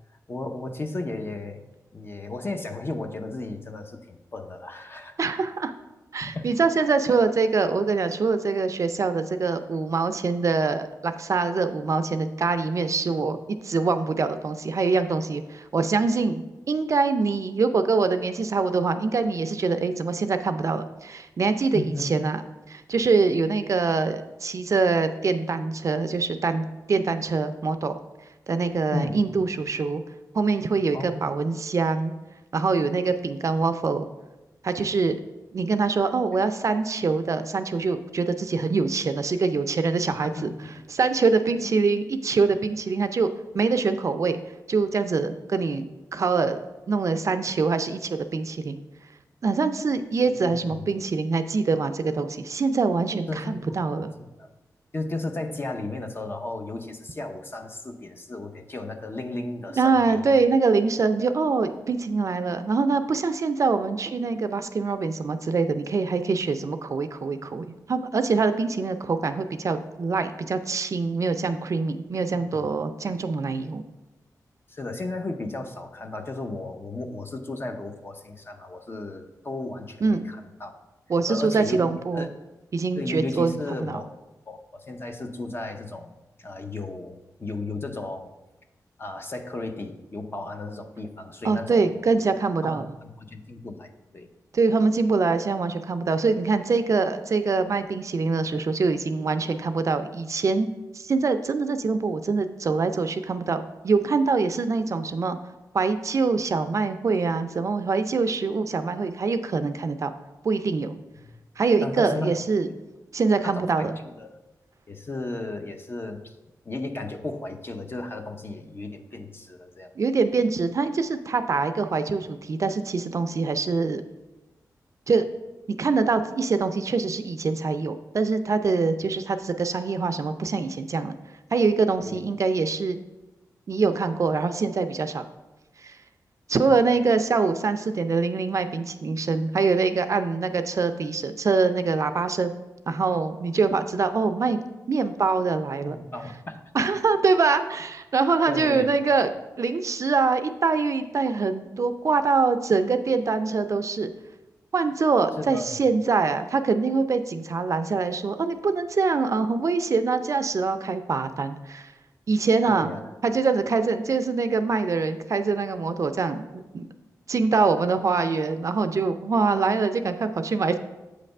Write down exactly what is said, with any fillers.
我我其实也也也，我现在想回去，我觉得自己真的是挺笨的啦。你知道现在除了这个，我跟你讲，除了这个学校的这个五毛钱的拉萨这五毛钱的咖喱面是我一直忘不掉的东西，还有一样东西，我相信应该你如果跟我的年纪差不多的话，应该你也是觉得，哎，怎么现在看不到了？你还记得以前啊，就是有那个骑着电单车，就是单电单车 model 的那个印度叔叔，后面会有一个保温箱，然后有那个饼干 waffle， 他就是。你跟他说哦，我要三球的，三球就觉得自己很有钱了，是一个有钱人的小孩子。三球的冰淇淋，一球的冰淇淋，他就没得选口味，就这样子跟你烤了，弄了三球还是一球的冰淇淋，好像是椰子还是什么冰淇淋，还记得吗？这个东西现在完全看不到了。就就是在家里面的时候，然后尤其是下午三四点、四五点，就有那个铃铃的声音。啊，对，那个铃声就哦，冰淇淋来了。然后呢，不像现在我们去那个 Baskin Robbins 什么之类的，你可以还可以选什么口味、口味、口味。它而且它的冰淇淋的口感会比较 light， 比较轻，没有这样 creamy， 没有这样多这样重的奶油。是的，现在会比较少看到。就是我我我是住在罗佛新山嘛，我是都完全没看到。嗯、我是住在吉隆坡，已经绝对看不到。现在是住在这种呃有有有这种呃 security 有保安的这种地方，所以哦对，更加看不到，完全进不来，对，对他们进不来，现在完全看不到，所以你看这个这个卖冰淇淋的叔叔就已经完全看不到，以前现在真的在吉隆坡，我真的走来走去看不到，有看到也是那种什么怀旧小卖会啊，什么怀旧食物小卖会，还有可能看得到，不一定有，还有一个也是现在看不到的。也是也是也也感觉不怀旧了，就是它的东西也有一点变质了，这样。有点变质，它就是它打一个怀旧主题，但是其实东西还是，就你看得到一些东西确实是以前才有，但是它的就是它这个商业化什么不像以前这样了。还有一个东西应该也是你有看过，然后现在比较少。除了那个下午三四点的铃铃卖冰淇淋声，还有那个按那个车底声、车那个喇叭声。然后你就知道哦，卖面包的来了，哦、对吧？然后他就有那个零食啊，一袋又一袋，很多挂到整个电单车都是。换作在现在啊，他肯定会被警察拦下来说：“哦，你不能这样啊，很危险啊，驾驶要开罚单。”以前啊，他就这样子开着，就是那个卖的人开着那个摩托这样进到我们的花园，然后你就哇来了就赶快跑去买。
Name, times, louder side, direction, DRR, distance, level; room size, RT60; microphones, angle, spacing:
voice 1, 0.3-1.6 1.9-5.3 6.2-6.5 21.7-22.1 28.9-29.4 30.9-31.3 40.1-40.8 50.2-50.9 53.3-53.7 54.2-54.5 54.9-60.3 72.2-72.6 74.7-80.7 81.3-82.3 83.0-84.1 84.5-86.1 86.4-87.1 87.4-88.3 89.0-92.0 92.6-94.3 111.2-111.3 111.8-112.3 112.6-112.8 113.4-114.3 114.9-116.4 116.7-119.9 132.0-132.2 145.9-146.6 148.5-148.9 155.4-155.7 162.7-163.1, left 2 dB, 35° left, 5 dB, 0.7 m, -34 dB
voice 2, 5.2-5.7 6.1-13.4 13.6-22.4 22.7-28.0 28.5-30.0 30.3-32.1 32.5-34.1 34.6-35.2 35.5-40.5 40.9-43.3 43.5-44.4 44.7-46.6 46.9-48.8 49.4-54.1 59.8-73.8 80.0-80.3 81.1-82.3 82.7-84.0 91.4-92.9 94.5-100.7 100.9-105.4 105.7-110.1 110.4-111.0 111.6-112.7 113.1-114.0 120.0-124.0 125.1-125.2 125.7-131.2 131.5-133.0 133.7-135.2 135.8-136.0 136.5-142.5 142.9-144.6 144.9-146.0 146.7-149.3 149.6-154.1 154.7-161.9 162.3-163.0 163.2-166.9 167.3-170.8, right 4 dB, 50° right, 9 dB, 0.4 m, -24 dB
7.9 x 3.3 x 5.3 m, 1.0 s
cardioid pair, 85°, 7 cm